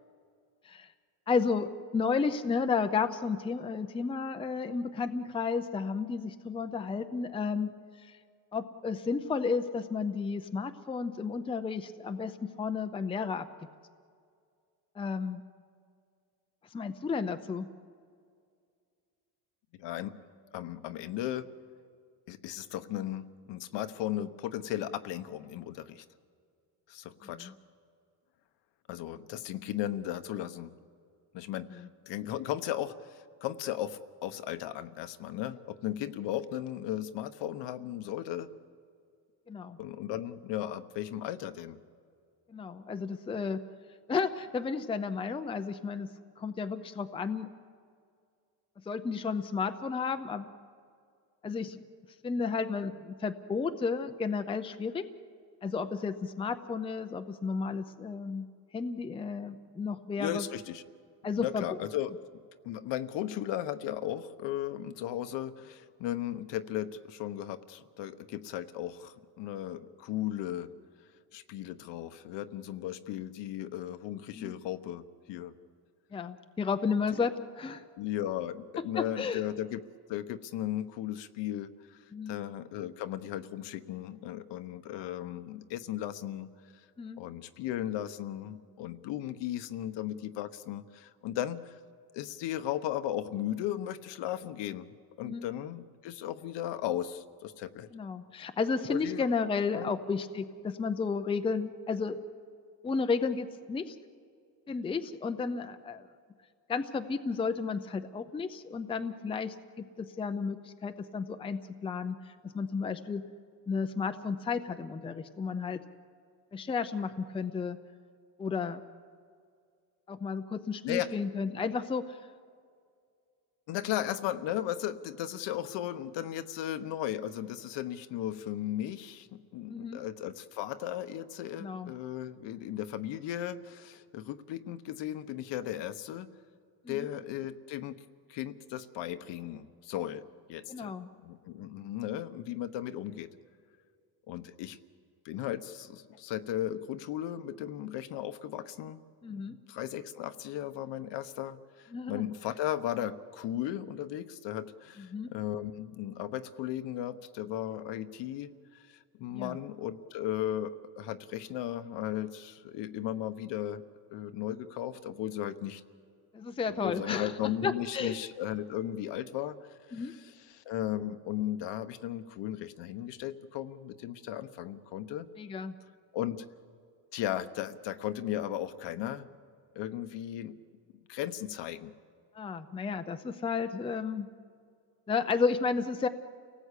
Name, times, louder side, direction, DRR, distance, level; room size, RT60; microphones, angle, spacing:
voice 1, 1.3-7.7 8.0-8.2 8.5-13.5 15.0-15.4 16.7-17.7 27.2-27.5 31.7-31.9 39.5-39.8 42.5-43.6 44.1-46.1 46.4-47.5 48.9-50.5 51.4-51.8 52.2-55.0 55.6-58.5 58.7-60.4 61.2-61.6 74.4-74.5 76.1-77.8 78.9-79.4 82.1-82.4 87.0-87.2 95.2-95.5 97.9-102.2 102.8-104.0 104.7-106.0 106.7-112.2 112.5-113.2 113.7-115.8 116.5-117.8 118.4-118.8 120.1-122.2 129.7-130.0 131.6-131.9 136.8-137.1 140.7-141.1 149.2-149.6 151.9-152.3 155.0-155.3 159.3-159.6 166.3-167.3 167.6-168.2 169.9-170.1 175.4-175.7 182.3-184.3 185.1-186.1, left 5 dB, 10° left, 8 dB, 0.6 m, -32 dB
voice 2, 19.8-20.1 20.5-21.5 22.3-26.0 26.9-27.5 28.9-30.7 31.3-38.5 39.8-41.8 60.2-60.8 61.4-62.2 62.6-70.7 71.3-75.5 77.1-77.3 78.0-79.8 80.1-82.0 82.3-86.5 87.2-91.7 92.1-94.9 95.2-97.9 98.9-99.3 99.7-99.9 120.8-121.1 123.7-136.3 136.9-138.0 138.3-140.2 140.5-140.9 141.2-143.3 144.3-144.8 145.2-149.0 149.3-163.8 164.1-165.8 166.7-169.6 169.9-175.3 176.1-176.4 177.1-179.3 179.7-180.5 181.1-181.9, left 12 dB, 70° left, 10 dB, 1.1 m, -36 dB
29.5 x 18.5 x 8.3 m, 2.2 s
cardioid pair, 160°, 45 cm